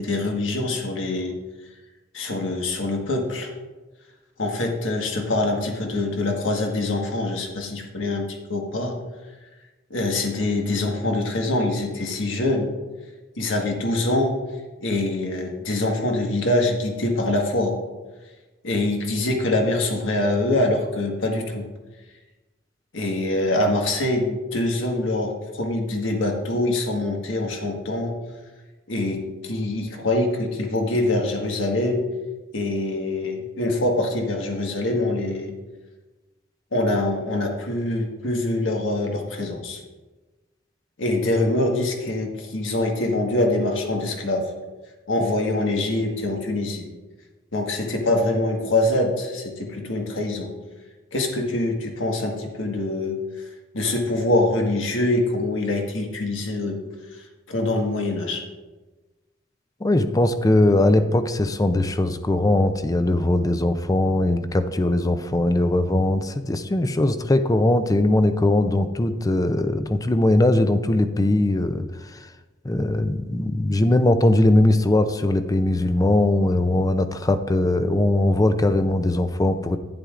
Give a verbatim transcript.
des religions sur les sur le sur le peuple. En fait, heu, je te parle un petit peu de de la croisade des enfants, je sais pas si tu connais un petit peu ou pas? Heu, c'est des des enfants de treize ans, ils étaient si jeunes, ils avaient douze ans et heu, des enfants de village guidés par la foi et ils disaient que la mer s'ouvrait à eux alors que pas du tout et heu, à Marseille, deux hommes leur ont promis des des bateaux, ils sont montés en chantant et qui ils croyaient que qu'ils voguaient vers Jérusalem et une fois partis vers Jérusalem, on les on a on n'a plus plus vu leur, heu, leur présence et des rumeurs disent que qu'ils ont été vendus à des marchands d'esclaves, envoyés en Égypte et en Tunisie. Donc c'était pas vraiment une croisade, c'était plutôt une trahison. Qu'est-ce que tu tu penses un petit peu de de ce pouvoir religieux et comment il a été utilisé, heu, pendant le Moyen Âge? Oui, je pense que à l'époque, ce sont des choses courantes. Il y a le vol des enfants, ils capturent les enfants et les revendent. C'était c'est une chose très courante et une monnaie courante dans toute, euh, dans tout le Moyen Âge et dans tous les pays. euh, euh, j'ai même entendu les mêmes histoires sur les pays musulmans, euh, où on attrape, euh, où on vole carrément des enfants pour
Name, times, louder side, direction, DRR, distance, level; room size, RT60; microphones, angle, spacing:
voice 1, 0.0-1.4 2.1-3.5 4.4-8.9 9.9-12.7 13.4-14.3 14.8-17.8 18.6-21.7 22.9-28.1 28.9-32.0 32.5-35.5 36.7-39.8 41.0-44.5 45.1-46.8 47.5-50.5 51.1-53.4 53.7-56.8 57.5-58.4, left 2 dB, 80° left, 1 dB, 1.5 m, -24 dB
voice 2, 59.8-71.9 72.1-72.2 72.6-79.8, left 1 dB, 20° left, 10 dB, 0.4 m, -20 dB
11.0 x 9.9 x 2.5 m, 1.2 s
head